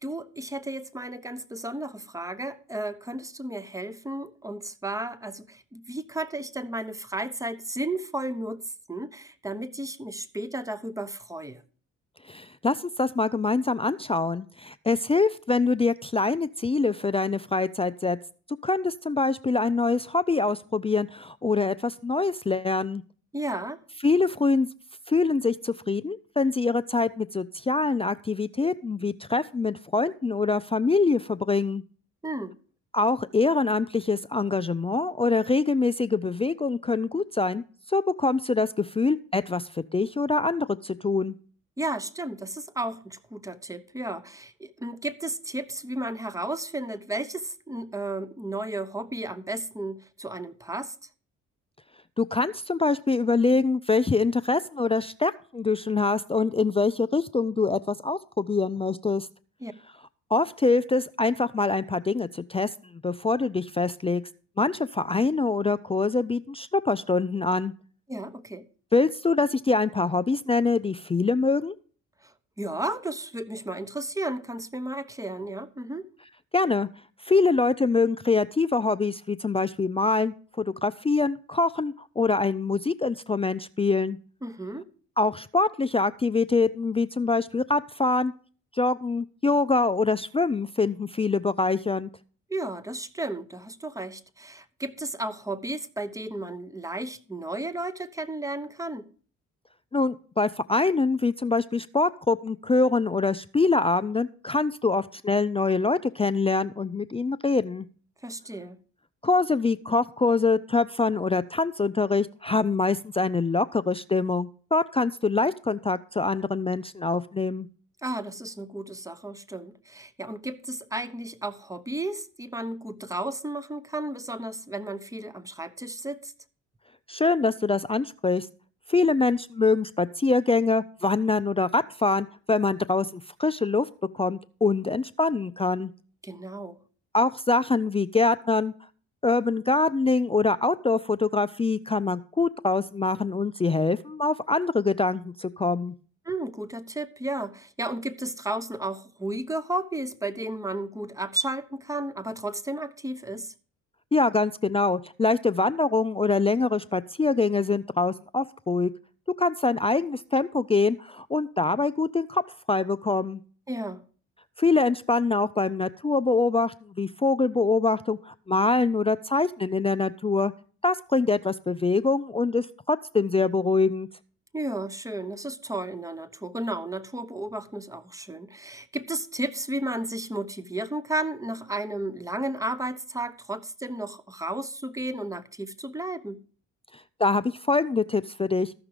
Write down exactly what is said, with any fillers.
Du, ich hätte jetzt mal eine ganz besondere Frage. Äh, könntest du mir helfen? Und zwar, also, wie könnte ich denn meine Freizeit sinnvoll nutzen, damit ich mich später darüber freue? Lass uns das mal gemeinsam anschauen. Es hilft, wenn du dir kleine Ziele für deine Freizeit setzt. Du könntest zum Beispiel ein neues Hobby ausprobieren oder etwas Neues lernen. Ja, Viele frühen fühlen sich zufrieden, wenn sie ihre Zeit mit sozialen Aktivitäten wie Treffen mit Freunden oder Familie verbringen. hm, Auch ehrenamtliches Engagement oder regelmäßige Bewegung können gut sein. So bekommst du das Gefühl, etwas für dich oder andere zu tun. ja, stimmt. Das ist auch ein guter Tipp. Ja. Ähm, Gibt es Tipps, wie man herausfindet, welches n- äh, neue Hobby am besten zu einem passt? Du kannst zum Beispiel überlegen, welche Interessen oder Stärken du schon hast und in welche Richtung du etwas ausprobieren möchtest. Ja. Oft hilft es, einfach mal ein paar Dinge zu testen, bevor du dich festlegst. Manche Vereine oder Kurse bieten Schnupperstunden an. Ja, okay. Willst du, dass ich dir ein paar Hobbys nenne, die viele mögen? Ja, das würde mich mal interessieren. Kannst du mir mal erklären, ja? Mhm. Gerne. Viele Leute mögen kreative Hobbys wie zum Beispiel Malen, Fotografieren, Kochen oder ein Musikinstrument spielen. Mhm. Auch sportliche Aktivitäten wie zum Beispiel Radfahren, Joggen, Yoga oder Schwimmen finden viele bereichernd. Ja, das stimmt, da hast du recht. Gibt es auch Hobbys, bei denen man leicht neue Leute kennenlernen kann? Nun, bei Vereinen wie zum Beispiel Sportgruppen, Chören oder Spieleabenden kannst du oft schnell neue Leute kennenlernen und mit ihnen reden. Verstehe. Kurse wie Kochkurse, Töpfern oder Tanzunterricht haben meistens eine lockere Stimmung. Dort kannst du leicht Kontakt zu anderen Menschen aufnehmen. Ah, das ist eine gute Sache, stimmt. Ja, und gibt es eigentlich auch Hobbys, die man gut draußen machen kann, besonders wenn man viel am Schreibtisch sitzt? Schön, dass du das ansprichst. Viele Menschen mögen Spaziergänge, Wandern oder Radfahren, weil man draußen frische Luft bekommt und entspannen kann. Genau. Auch Sachen wie Gärtnern, Urban Gardening oder Outdoor-Fotografie kann man gut draußen machen und sie helfen, auf andere Gedanken zu kommen. Hm, guter Tipp, ja. Ja, und gibt es draußen auch ruhige Hobbys, bei denen man gut abschalten kann, aber trotzdem aktiv ist? Ja, ganz genau. Leichte Wanderungen oder längere Spaziergänge sind draußen oft ruhig. Du kannst dein eigenes Tempo gehen und dabei gut den Kopf frei bekommen. Ja. Viele entspannen auch beim Naturbeobachten wie Vogelbeobachtung, Malen oder Zeichnen in der Natur. Das bringt etwas Bewegung und ist trotzdem sehr beruhigend. Ja, schön. Das ist toll in der Natur. Genau, Natur beobachten ist auch schön. Gibt es Tipps, wie man sich motivieren kann, nach einem langen Arbeitstag trotzdem noch rauszugehen und aktiv zu bleiben? Da habe ich folgende Tipps für dich.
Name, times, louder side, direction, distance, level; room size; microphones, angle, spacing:
voice 1, 0.0-8.6 8.9-11.6 23.3-23.8 32.2-32.6 41.8-50.9 59.6-59.7 68.1-68.7 72.2-76.1 84.4-84.9 92.5-99.1 108.2-108.8 118.0-126.3 136.2-136.8 146.2-153.5 163.7-164.0 174.5-186.4, right 1 dB, 10° right, 1.1 m, -33 dB
voice 2, 12.3-18.2 18.6-23.0 24.0-24.7 25.1-31.8 32.9-37.6 37.9-41.3 52.2-59.3 60.3-62.7 63.0-64.2 64.6-67.7 68.9-71.7 76.5-76.9 77.2-84.2 85.2-88.3 88.7-92.1 99.9-107.9 109.2-117.7 127.1-128.5 128.9-133.9 134.1-135.9 137.1-138.7 139.2-145.9 154.1-158.9 159.4-162.4 162.7-163.4 164.6-170.5 170.8-174.1 187.2-188.7, left 3 dB, 15° left, 0.4 m, -24 dB
14.5 x 5.9 x 5.0 m
hypercardioid pair, 45°, 38 cm